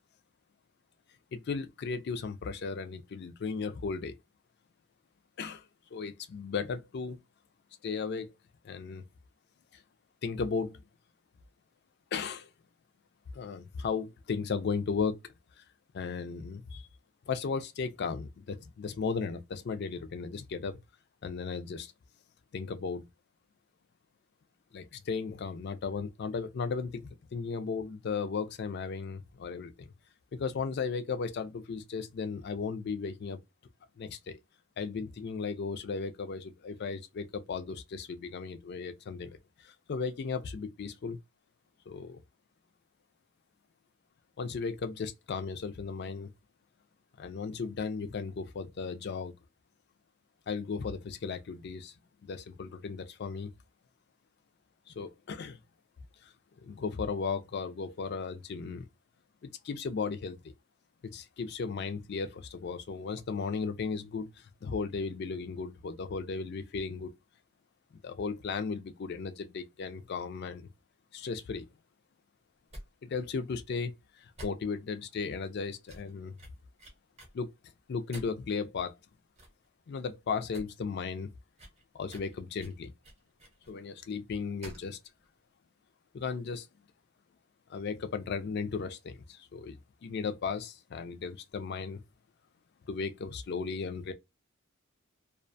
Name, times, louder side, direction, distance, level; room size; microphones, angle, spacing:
voice 1, 1.3-4.1 5.4-5.7 5.9-7.2 7.8-8.3 8.6-9.0 9.7-9.8 10.2-10.8 12.1-12.5 13.3-15.6 15.9-16.9 17.3-20.8 21.2-21.9 22.5-23.0 24.7-29.9 30.3-33.4 34.0-34.4 34.8-41.2 41.9-42.2 44.4-46.3 47.2-49.3 50.5-51.9 52.2-53.5 54.9-55.6 56.2-56.3 56.6-58.9 59.6-60.4 61.0-67.1 68.0-70.7 71.1-71.7 73.0-73.9 74.2-76.3 77.3-77.5 77.9-78.9 79.9-81.3 81.9-82.9 83.7-85.0 86.1-86.7 87.7-92.0 92.9-94.1, left 5 dB, 50° left, 0.4 m, -36 dB
sound 1, 72.7-72.8 73.1-73.3 73.6-73.7 74.3-74.9 75.3-75.4 75.9-76.1 76.4-77.3 78.1-78.5 78.9-79.0 79.3-79.6 79.9-80.0 80.4-80.7 80.9-81.0 81.6-83.7 84.6-84.9 85.2-85.3, right 1 dB, 30° right, 0.7 m, -49 dB
2.4 x 2.2 x 2.5 m
head